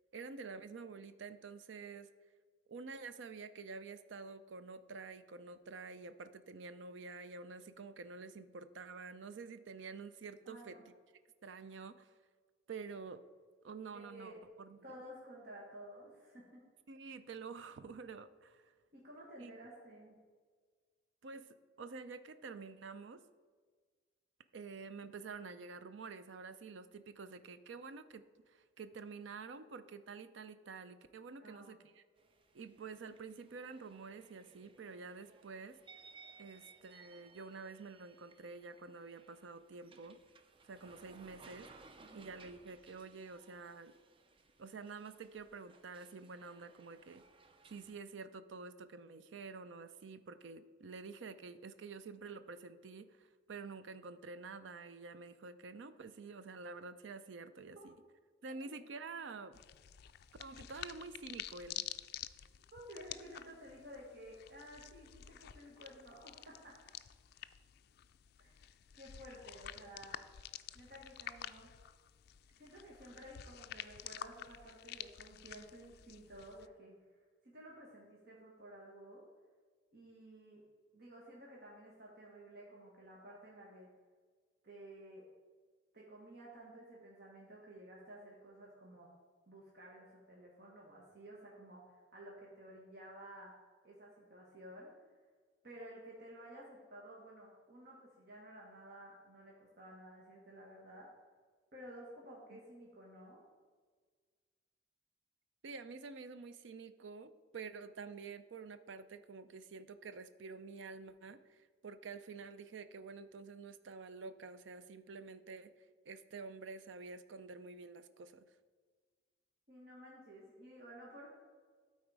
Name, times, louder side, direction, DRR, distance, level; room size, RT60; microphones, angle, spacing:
voice 1, 0.1-2.1 2.7-10.8 11.4-12.1 12.7-13.2 13.6-14.8 16.9-18.6 19.4-19.6 21.2-23.2 24.5-32.0 32.5-35.8 36.4-40.2 40.7-41.7 42.1-43.9 44.6-47.2 47.7-57.9 58.4-59.6 60.4-61.9 102.5-102.6 105.6-115.7 116.1-118.5, right 4 dB, 80° right, 12 dB, 0.5 m, -49 dB
voice 2, 10.4-10.8 13.9-14.4 14.8-16.6 18.9-20.2 31.4-31.8 42.0-42.3 57.7-57.8 62.7-66.8 68.4-70.2 70.7-71.7 72.5-77.1 77.4-79.2 79.9-80.6 80.9-83.9 84.6-85.3 85.9-89.1 89.5-93.5 93.8-94.9 95.6-101.1 101.7-103.4 119.7-121.3, right 1 dB, 55° right, -3 dB, 1.3 m, -53 dB
sound 1, 32.2-48.0, right 4 dB, 30° right, 0.5 m, -62 dB
sound 2, 59.5-76.7, left 11 dB, 60° left, 0.3 m, -50 dB
12.5 x 4.2 x 4.7 m, 1.5 s
head